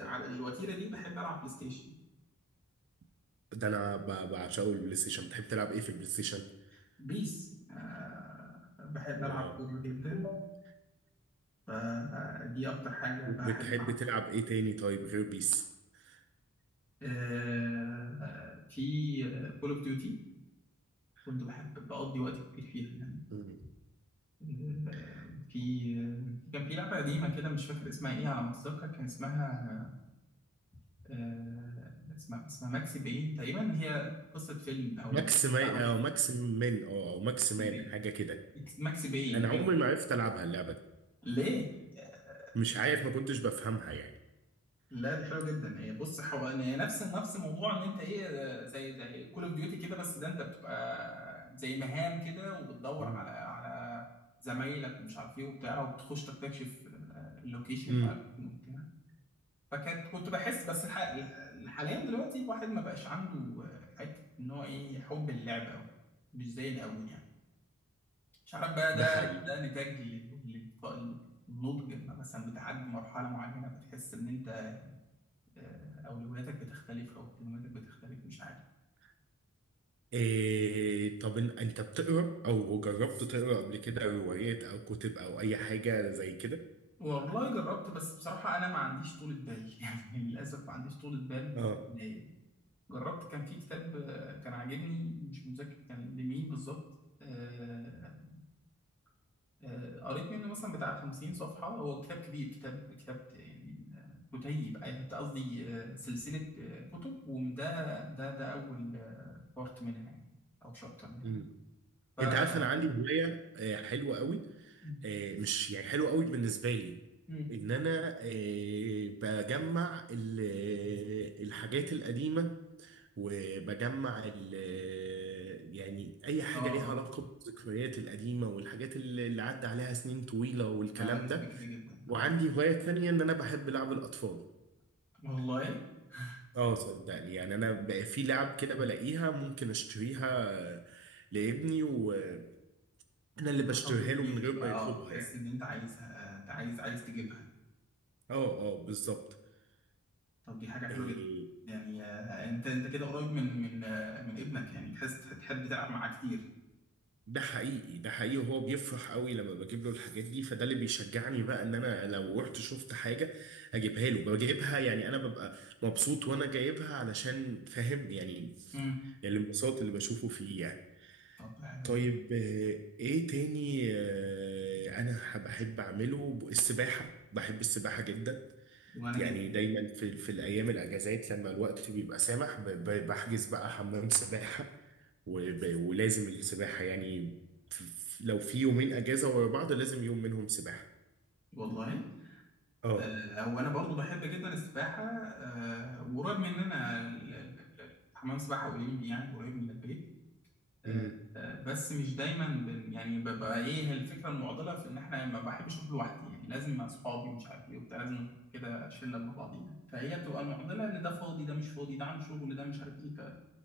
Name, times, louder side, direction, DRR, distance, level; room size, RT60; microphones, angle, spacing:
voice 1, 0.0-2.0 7.0-10.4 11.7-13.9 17.0-20.2 21.3-23.2 24.4-29.9 31.1-35.3 35.6-35.8 37.6-37.8 38.8-39.6 41.2-41.7 42.0-42.4 42.7-42.8 44.9-54.0 54.4-58.9 59.7-64.1 64.4-65.8 66.3-67.2 68.5-71.2 71.5-74.9 75.6-78.6 87.0-92.3 92.9-96.8 97.2-98.4 99.6-110.2 110.6-111.4 112.2-112.8 114.8-115.0 117.3-117.5 126.5-127.0 131.0-132.3 135.2-135.8 136.1-136.4 143.7-147.4 150.5-151.2 151.6-156.4 168.7-169.0 171.4-172.0 178.9-179.5 191.5-192.4 193.0-197.9 198.1-200.0 200.8-208.3 208.5-213.3, equal, 10° left, -7 dB, 2.2 m, -39 dB
voice 2, 3.5-6.5 9.3-9.5 13.4-15.6 16.0-16.2 23.3-23.6 24.9-25.0 35.1-38.4 39.3-40.8 42.5-44.1 53.0-53.2 57.9-58.1 68.9-69.4 80.1-86.6 91.6-91.8 111.2-111.5 112.2-117.0 117.5-131.6 132.1-134.4 136.5-142.5 143.4-145.3 147.2-147.3 148.3-149.2 150.9-151.5 157.3-168.7 169.2-171.4 171.8-178.4 178.7-184.7 185.3-187.4 187.7-190.9 192.8-193.1 200.9-201.2, right 5 dB, 55° right, 7 dB, 0.4 m, -34 dB
12.0 x 4.4 x 2.9 m, 0.97 s
head